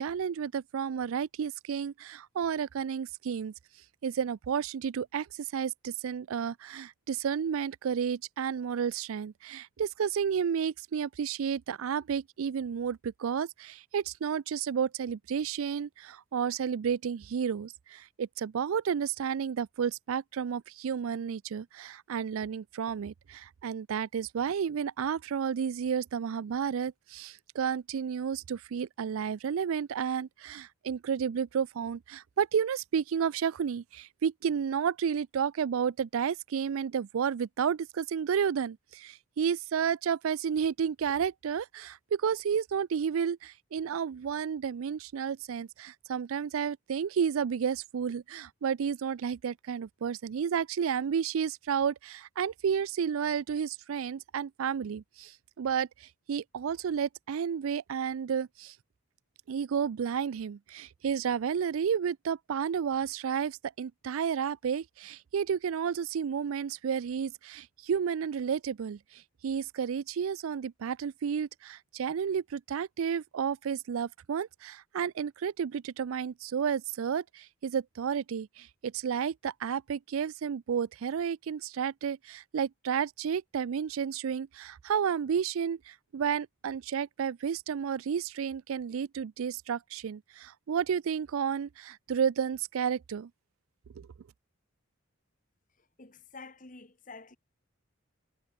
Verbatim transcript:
challenge, whether from a righteous king or a cunning schemes, is an opportunity to exercise discern, uh, discernment, courage, and moral strength. Discussing him makes me appreciate the epic even more because it's not just about celebration or celebrating heroes. It's about understanding the full spectrum of human nature and learning from it. And that is why, even after all these years, the Mahabharata continues to feel alive, relevant, and incredibly profound. But you know, speaking of Shakuni, we cannot really talk about the dice game and the war without discussing Duryodhan. He is such a fascinating character because he is not evil in a one dimensional sense. Sometimes I think he is a biggest fool, but he is not like that kind of person. He is actually ambitious, proud, and fiercely loyal to his friends and family. But he also lets envy and uh, ego blind him. His rivalry with the Pandavas drives the entire epic, yet you can also see moments where he is human and relatable. He is courageous on the battlefield, genuinely protective of his loved ones, and incredibly determined to assert his authority. It's like the epic gives him both heroic and strate- like tragic dimensions, showing how ambition, when unchecked by wisdom or restraint, can lead to destruction. What do you think on Duryodhan's character? Exactly, exactly.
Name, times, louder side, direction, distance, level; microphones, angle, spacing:
voice 1, 0.0-3.5 4.0-5.3 5.5-55.3 55.6-58.7 59.5-93.3 94.0-94.1, right 7 dB, 80° right, 0.4 m, -31 dB
voice 2, 95.8-97.4, left 3 dB, 40° left, 1.7 m, -49 dB
head